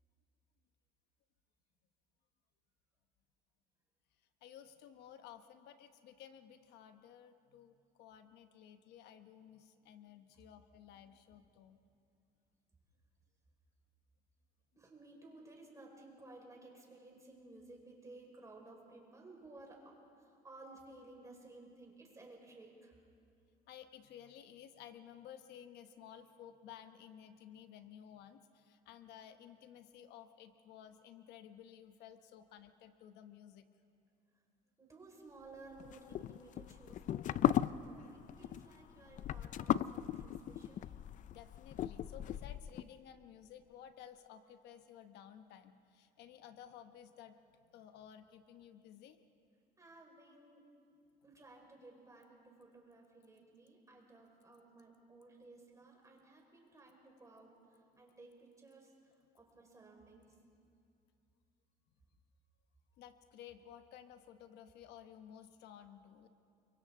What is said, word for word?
I used to more often, but it's become a bit harder to coordinate lately. I do miss energy of a live show though. Me too. There is nothing quite like experiencing music with a crowd of people who are all feeling the same thing. It's electric. I, it really is. I remember seeing a small folk band in a tiny venue once, and the intimacy of it was incredible. You felt so connected to the music. Those smaller, more intimate shows are fun. It feels like you are a part of something special. Definitely. So, besides reading and music, what else occupies your downtime? Any other hobbies that uh, are keeping you busy? I've been trying to get back into photography lately. I dug out my old D S L R and have been trying to go out and take pictures of my surroundings. That's great. What kind of photography are you most drawn to?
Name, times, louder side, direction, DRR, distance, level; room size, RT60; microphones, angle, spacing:
voice 1, 4.4-11.8 23.7-33.7 41.3-47.4 47.7-49.2 63.0-66.3, left 9 dB, 80° left, 9 dB, 1.0 m, -55 dB
voice 2, 14.7-23.0 34.8-40.9 49.8-50.6 51.2-58.9 59.4-60.3, right 2 dB, 20° right, -1 dB, 4.8 m, -57 dB
sound 1, 35.8-42.8, left 11 dB, 50° left, 0.4 m, -36 dB
30.0 x 23.0 x 3.7 m, 2.4 s
cardioid pair, 110°, 17 cm